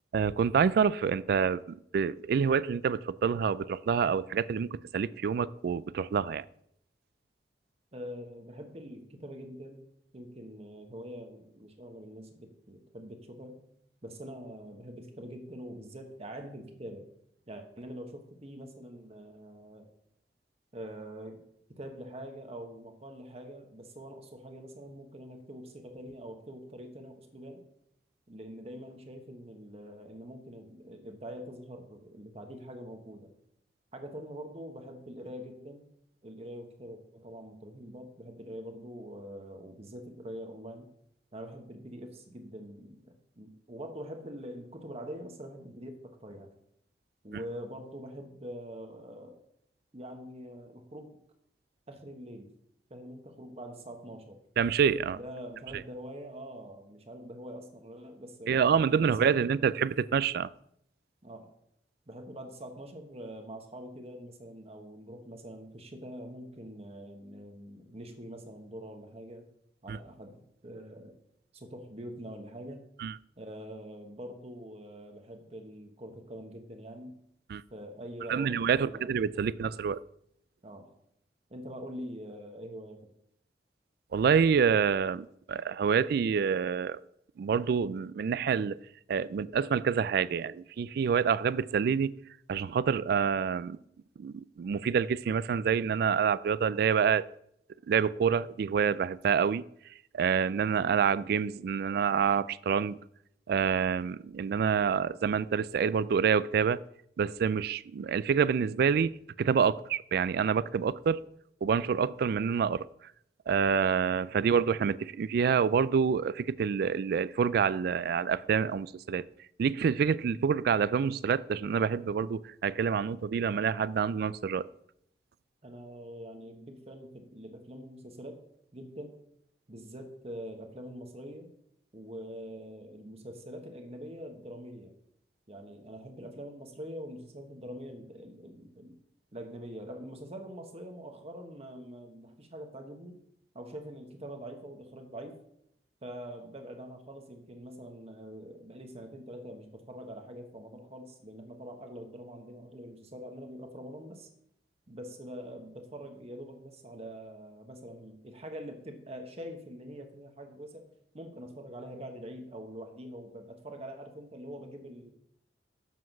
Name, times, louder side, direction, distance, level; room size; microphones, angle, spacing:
voice 1, 0.1-6.4 54.6-55.2 58.5-60.5 69.9-70.0 73.0-73.1 77.5-77.6 78.3-80.0 84.1-87.0 87.4-88.8 89.1-92.1 92.5-93.8 94.2-97.3 97.9-99.6 100.1-103.0 103.5-106.8 107.2-109.1 109.4-111.2 111.6-112.9 113.5-119.2 119.6-124.6, right 6 dB, 60° right, 0.3 m, -27 dB
voice 2, 7.9-9.8 10.1-13.7 14.0-17.1 17.5-19.9 20.7-21.4 21.7-27.6 28.3-33.3 33.9-35.9 36.2-40.9 41.3-46.5 47.2-49.4 49.9-51.2 51.9-52.5 52.9-54.4 55.1-59.2 59.4-59.7 61.2-61.5 62.1-69.5 69.8-70.4 70.6-71.2 71.5-72.8 73.4-77.1 77.7-79.7 80.6-80.9 81.5-83.1 114.3-114.5 125.6-128.4 128.7-129.2 129.7-131.5 131.9-134.9 135.5-139.0 139.3-143.2 143.5-145.4 146.0-154.3 154.9-160.8 161.1-165.1, equal, 35° right, 1.2 m, -44 dB
7.4 x 5.8 x 6.0 m
head